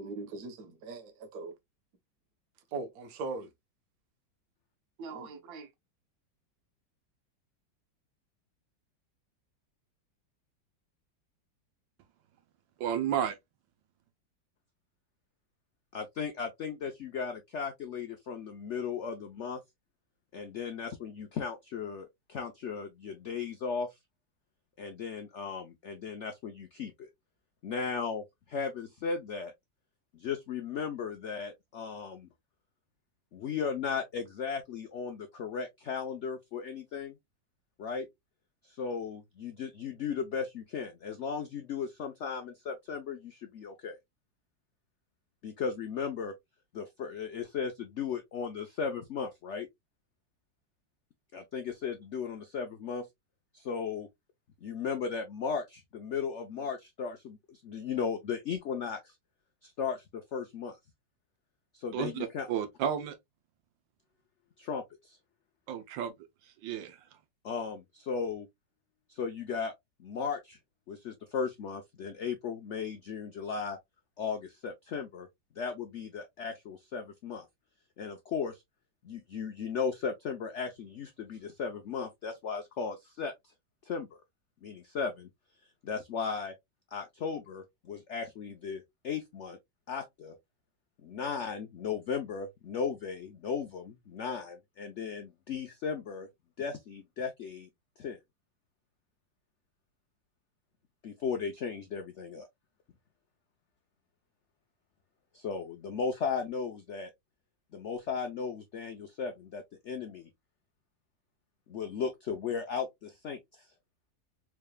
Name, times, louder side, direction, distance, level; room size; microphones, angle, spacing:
voice 1, 0.0-1.5 2.7-3.5 5.0-5.7, right 4 dB, 60° right, 1.3 m, -40 dB
voice 2, 12.8-13.4 61.9-63.1 65.7-66.1 66.6-67.0, right 9 dB, 85° right, 1.5 m, -32 dB
voice 3, 15.9-19.6 20.3-23.9 24.8-27.1 27.6-29.5 30.1-32.3 33.3-37.1 37.8-38.1 38.7-44.0 45.4-46.3 46.7-49.7 51.3-53.1 53.5-54.1 54.6-59.1 59.6-60.8 61.7-62.5 64.6-65.2 67.4-68.5 69.1-69.7 70.0-70.6 70.9-73.8 74.2-75.3 75.6-77.5 78.0-78.6 79.0-83.3 83.8-84.2 84.6-85.3 85.8-86.5 86.9-89.6 89.9-90.3 91.0-96.3 96.6-97.7 98.0-98.2 101.0-102.5 105.3-107.1 107.7-110.3 111.7-113.7, left 6 dB, 65° left, 0.7 m, -36 dB
4.7 x 3.3 x 2.2 m
omnidirectional pair, 2.0 m